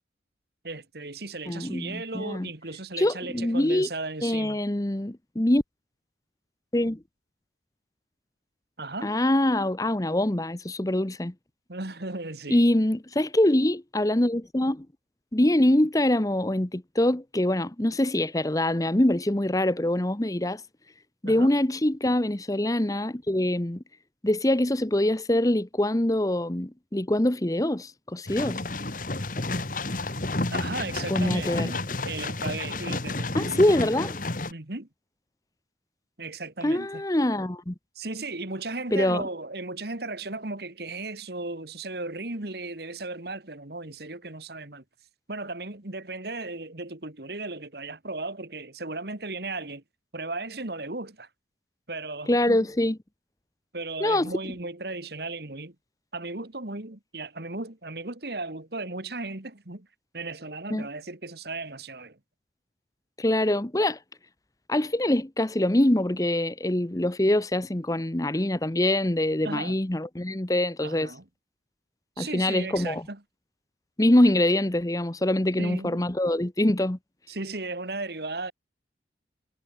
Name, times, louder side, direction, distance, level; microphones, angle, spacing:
voice 1, 0.6-4.6 8.8-9.1 11.7-12.6 21.2-21.5 30.5-33.8 34.5-34.9 36.2-37.0 38.0-44.8 45.3-49.8 50.1-51.3 51.9-52.7 53.7-55.8 56.1-59.9 60.1-62.2 69.4-69.8 70.8-71.2 72.2-73.2 75.6-76.0 77.3-78.5, right 3 dB, 60° right, 2.0 m, -36 dB
voice 2, 1.5-2.5 3.0-3.9 4.2-5.6 6.7-7.0 9.0-11.3 12.5-14.9 15.3-20.6 21.2-23.8 24.2-28.6 31.1-31.7 33.3-34.2 36.6-37.7 38.9-39.2 52.3-53.0 54.0-54.3 60.7-60.9 63.2-64.0 64.7-71.1 72.2-73.0 74.0-77.0, left 1 dB, 20° left, 0.9 m, -24 dB
sound 1, 28.3-34.5, left 2 dB, 45° left, 1.9 m, -31 dB
head